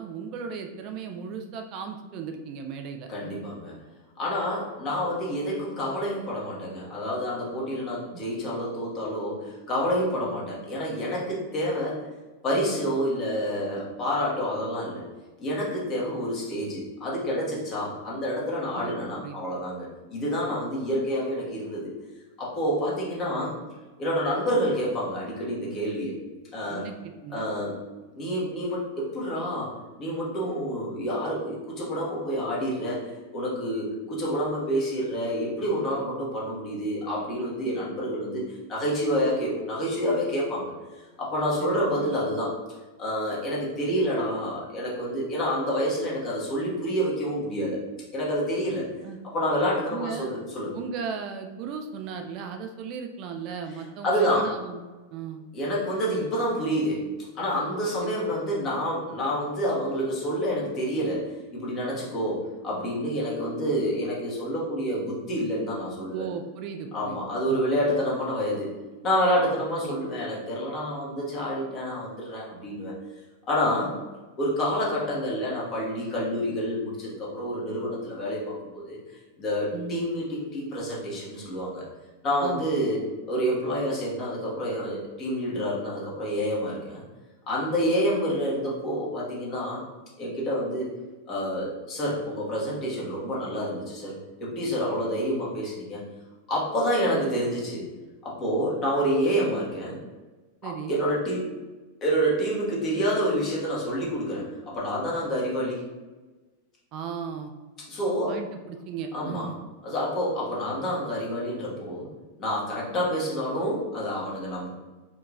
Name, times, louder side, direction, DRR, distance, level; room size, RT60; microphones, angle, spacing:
voice 1, 0.0-3.3 8.1-8.2 10.3-10.4 18.7-19.4 26.7-27.5 41.6-42.2 49.0-49.2 49.9-50.3 50.7-54.8 55.1-55.4 58.0-58.5 66.1-67.2 67.5-67.6 69.8-70.0 79.7-80.0 82.4-82.7 100.6-100.9 106.9-107.5 108.3-109.5, right 6 dB, 40° right, 5 dB, 0.3 m, -36 dB
voice 2, 3.1-3.7 4.2-12.0 12.4-15.0 15.4-21.9 22.4-23.5 24.0-26.2 26.5-26.8 27.3-27.8 28.1-29.7 30.0-38.4 38.7-42.5 43.0-47.8 48.1-48.9 49.3-50.7 54.0-54.5 55.5-57.0 57.3-66.2 66.9-68.7 69.0-72.9 73.5-73.9 74.4-79.0 79.4-81.8 82.2-83.0 83.3-87.0 87.5-89.8 90.2-90.9 91.3-96.0 96.5-97.8 98.2-100.0 100.6-101.5 102.0-105.8 107.9-108.4 109.1-109.5 109.8-112.1 112.4-114.7, equal, 30° left, -5 dB, 1.3 m, -28 dB
4.5 x 2.8 x 2.4 m, 1.2 s
figure-of-eight pair, 90°, 0 cm